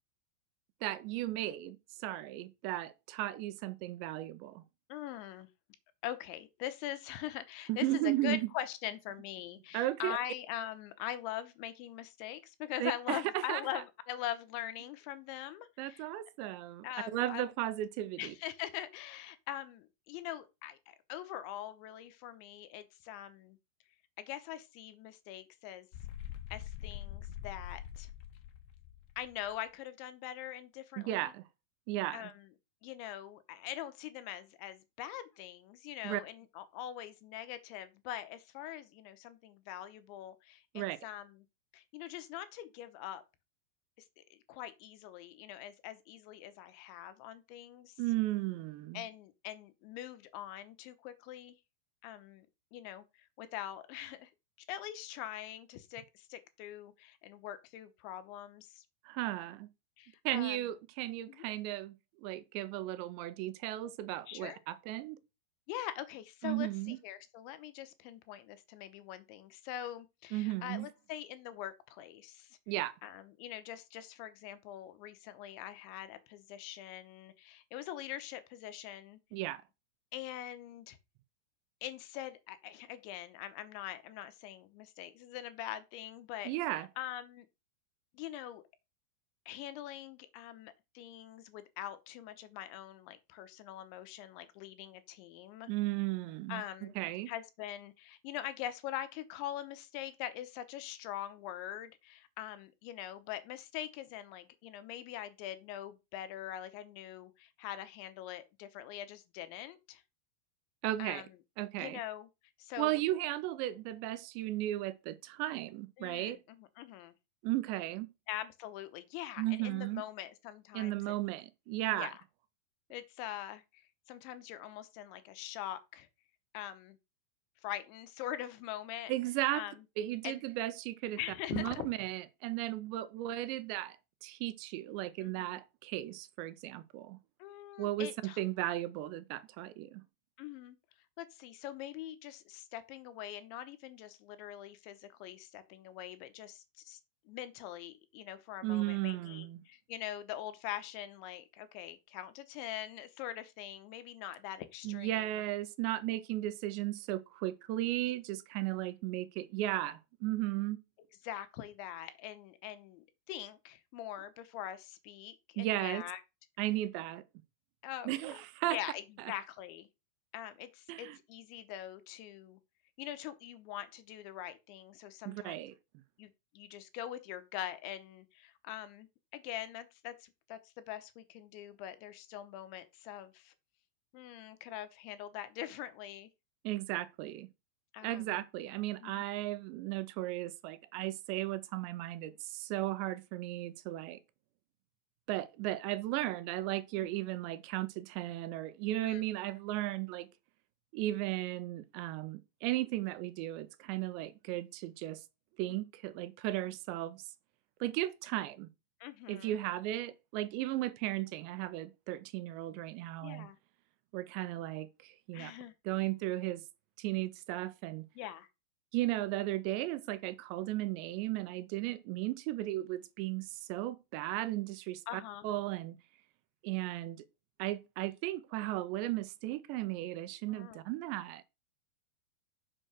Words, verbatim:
that you made, sorry, that taught you something valuable? Mm, okay, this is this is a good question for me. Okay. I um I love making mistakes because I love I love I love learning from them. That's awesome. I Um, love I the positivity. um, you know, I, I overall, really for me, it's um, I guess I see mistakes as as things that I know I could have done better and differently. Yeah. Yeah. Um, you know, I I don't see them as as bad things, you Right. know, and al- always negative. But as far as you know, something valuable, it's Right. um, you know, just not to give up s- eh, quite easily, you know, as as easily as I have on things Mm. and and moved on too quickly, um you know, without at least trying to stick stick through and work through problems. Huh. Can um you can you mhm, kind of, like, give a little more details about what sure. happened? Yeah, okay, so let's see Mhm. here. So let me just pinpoint this to maybe one thing. So uh, Mhm. let's say in the workplace, Yeah. um, you know, just just for example, recently I had a position. It was a leadership position, Yeah. and instead, I, I- again, I'm I'm not I'm not saying mistakes isn't a bad thing, but Yeah. um, you know, handling um things without too much of my own like personal emotion, like leading a team, Mm. um Okay. has been, you know, I guess what I could call a mistake. That is such a strong word, um you know, but mistake is in like, you know, maybe I did know better. I like I knew how to handle it differently, I just didn't. um Okay. you Okay. know, Well, so you handled it the best you knew at the time, mm, right? mhm, mhm. Okay. Absolutely. Yeah, and in the Mhm. moment In the sometimes it's, moment. yeah, Yeah. it's uh sometimes you're almost in like a shock, um frightened sort of moment. Exactly, um but you did and the best you could at that moment, and then what what did that teach you, like, in Mhm. that case, for example? Mm, What was it something valuable that that taught you? Mhm. Let's see. So maybe just stepping away, and not even just literally physically stepping away, but just s- mentally, you know, for a moment, maybe, Mm. you know, the old fashioned, like, okay, count to ten sort of thing. Maybe not that extreme. Yes, not making decisions so quickly, just kinda, like, make it yeah. Mhm. Exactly that. And, and think more before I speak and Yes, react. I need that. Um, yeah, exactly. Um, it's it's easy though to, you know, to you want to do the right thing, so sometimes Right. you you just go with your gut, and um again, that's that's that's the best we can do, but there's still moments of, hmm, could I've handled that differently? Exactly. Um, Exactly. I mean, mhm, I'm notorious, like, I say what's on my mind. It's so hard for me to, like but but I've learned, I like your even, like, count to ten or you know what I mean? mhm, I've learned, like, even, um, anything that we do, it's kinda, like, good to just think, like, put ourselves like, give time if you mhm. have it. Like, even with parenting, I have a thirteen-year-old right now, and Yeah. we're kinda like, you know, going through his teenage stuff, and, Yeah. you know, the other day, it's like I called him a name, and I didn't mean to, but he was being so bad and Uh-huh. disrespectful, and and I I think, "Wow, what a mistake I made. I shouldn't have Mm. done that."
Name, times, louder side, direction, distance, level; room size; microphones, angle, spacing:
voice 1, 0.8-4.6 7.7-8.4 9.7-10.2 12.8-13.6 15.8-18.4 31.0-31.4 31.9-32.3 36.0-36.2 40.7-41.0 48.0-49.1 59.1-59.7 60.3-65.2 66.4-67.0 70.3-70.9 72.7-73.0 79.3-79.6 86.5-86.9 95.7-96.6 97.0-97.3 110.8-111.2 111.6-112.0 112.8-116.4 117.4-118.1 119.4-120.0 120.7-122.1 129.1-129.6 130.0-131.2 131.5-134.0 134.2-137.2 137.8-140.0 148.6-149.6 154.8-160.8 165.6-166.0 166.6-167.2 168.1-168.8 169.2-169.3 170.9-171.2 175.3-175.7 186.6-187.5 188.0-194.2 195.3-200.3 200.9-205.2 205.6-207.2 207.8-208.7 209.3-213.5 214.1-215.5 215.9-216.6 217.0-218.0 218.9-226.0 226.6-227.2 227.6-231.4, right 16 dB, 80° right, 2.9 m, -35 dB
voice 2, 4.9-5.5 6.0-16.1 16.8-17.5 18.2-23.6 24.2-25.9 26.5-28.1 29.2-31.3 32.1-32.5 32.8-41.5 41.7-43.2 44.2-47.9 48.9-51.6 52.0-52.5 52.7-54.3 54.7-58.8 60.0-60.7 61.3-61.5 64.3-64.6 65.7-66.7 67.0-72.6 73.0-79.2 80.1-81.0 81.8-86.5 87.0-87.5 88.1-88.6 89.5-95.7 96.5-97.0 97.3-110.0 111.0-111.3 111.8-112.3 112.6-113.0 116.0-117.1 118.3-121.2 122.0-122.2 122.9-123.8 124.1-126.1 126.5-127.0 127.6-129.1 129.5-129.8 130.2-130.4 131.2-131.9 135.2-135.6 137.4-138.4 140.4-140.8 141.2-147.0 147.3-155.3 161.2-166.2 167.8-168.2 168.7-169.9 170.3-172.6 173.0-175.6 176.2-183.5 184.1-186.3 187.9-188.4 189.0-189.2 197.0-197.1 199.0-199.2 205.7-205.8 209.0-209.6 213.2-213.6 215.3-215.7 218.2-218.5 225.1-225.5 230.5-230.8, left 12 dB, 90° left, 3.3 m, -43 dB
sound 1, 25.9-29.5, left 12 dB, 75° left, 2.3 m, -44 dB
7.6 x 6.4 x 6.3 m
omnidirectional pair, 5.2 m